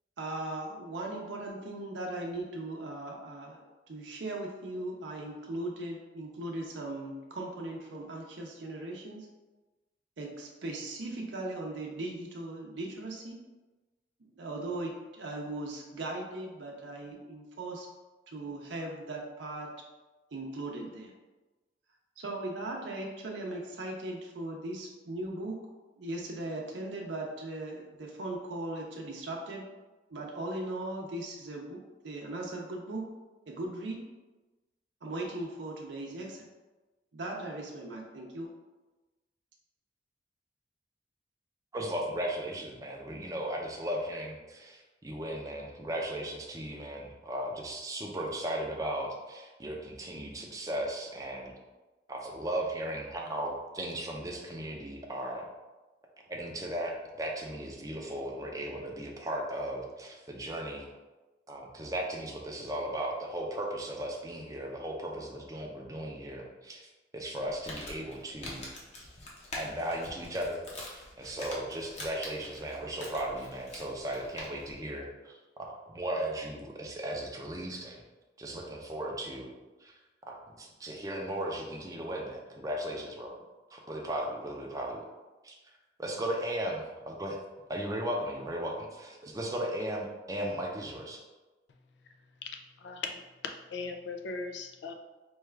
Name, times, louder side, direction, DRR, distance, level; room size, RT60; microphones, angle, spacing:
voice 1, 0.2-3.6 3.9-9.3 10.2-13.4 14.3-17.9 18.3-19.7 20.3-21.1 22.2-25.6 26.0-29.6 30.1-31.8 32.0-33.1 33.5-34.0 35.0-36.5 37.1-38.5, right 2 dB, 85° right, -1 dB, 0.6 m, -38 dB
voice 2, 41.7-51.5 52.1-55.4 56.3-60.8 61.5-66.8 67.1-68.7 69.6-70.6 70.9-75.3 75.9-78.0 78.4-79.5 80.6-83.3 83.7-85.0 85.4-85.5 86.0-87.4 87.7-91.2, right 1 dB, 20° right, -1 dB, 0.5 m, -36 dB
Crumpling crinkling, 67.4-74.8, left 1 dB, 40° left, 0.8 m, -45 dB
voice 3, 92.4-93.2 93.7-94.9, left 4 dB, 80° left, 4 dB, 0.4 m, -39 dB
4.6 x 2.3 x 3.2 m, 1.2 s
head